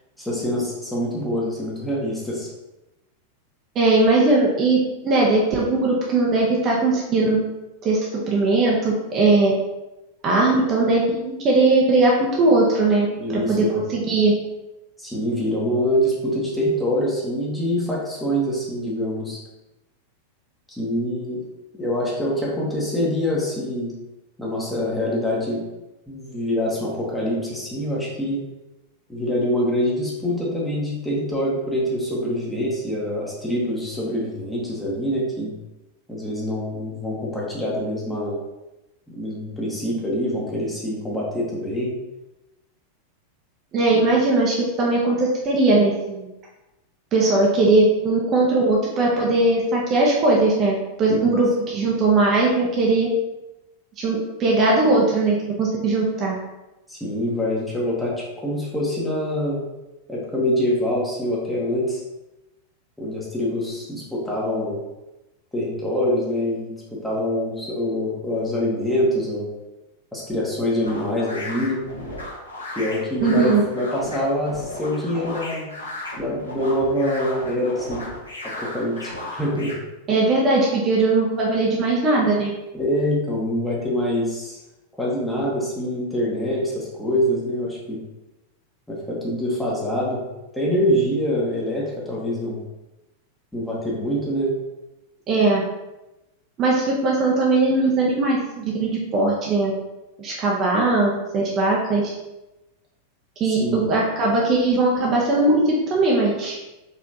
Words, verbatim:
Essas cenas são muito boas, assim, muito realistas. É, imagino. E, né, deve ter algum grupo que não deve estar conseguindo ter suprimento, é, arma, então deve querer brigar contra o outro, né? Pra poder Isso. conseguir. Sim, vira uma disputa de território, assim, e de facções, assim, digamos, que eu acho que é o que aconteceria se na nossa realidade virasse um apocalipse, assim, eu acho que viraria uma grande disputa também de território por entre os sobreviventes e as tribos de sobreviventes ali, né, que às vezes não vão compartilhar da mesma, do mesmo princípio ali, vão querer se combater também. Né, imagino, acho que isso também aconteceria, né? Se o pessoal vai querer um contra o outro para poder saquear as coisas, né? Depois um grupo que juntou mais vai querer jun- pegar do outro, né? Que não conseguiu juntar. Sim, vai, a gente vai voltar tipo como se fosse na época medieval, assim, ou até antes, onde as tribos disputavam territórios, né, e disputavam os, o- os alimentos, o- as criações de animais ali, que é o que vai, Uhum. vai passar a ser o dinheiro da, da, da nova era, assim, apocalíptica. É verdade que o dinheiro não vai valer de mais nada, né? É, então, não vai ter mais quase nada, assim, internet, essas coisas, né, eu acho que vai ficar tudo defasado. Até energia elétrica talvez não, não vá ter muito, né? É, mas eu fico pensando também nos animais assim, de grande porte, né? Os cavalos, as vacas, que Sim, acaba que eles vão acabar sendo mordidos também, mas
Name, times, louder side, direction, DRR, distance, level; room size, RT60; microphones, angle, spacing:
voice 1, 0.2-2.5 13.2-13.7 15.0-19.4 20.8-21.4 21.7-23.9 24.4-25.6 26.1-28.4 29.1-35.6 36.1-38.4 39.1-41.9 51.1-51.3 56.9-59.6 60.1-62.0 63.0-64.8 65.5-69.5 70.1-71.8 72.8-75.7 76.2-78.1 78.6-79.7 82.7-84.5 85.0-88.0 88.9-90.3 90.5-92.6 93.5-94.5 103.5-103.8, equal, 5° left, -6 dB, 1.3 m, -25 dB
voice 2, 3.7-7.4 7.8-8.0 8.3-9.5 10.2-13.1 13.6-14.3 43.7-46.3 47.1-53.1 54.0-56.4 73.2-73.6 80.1-82.5 95.3-95.6 96.6-99.7 100.2-102.1 103.4-106.6, right 2 dB, 30° right, -3 dB, 0.8 m, -19 dB
sound 1, 70.8-79.7, left 1 dB, 80° left, 1.3 m, -35 dB
4.3 x 3.5 x 2.8 m, 1.0 s
figure-of-eight pair, 90°, 0 cm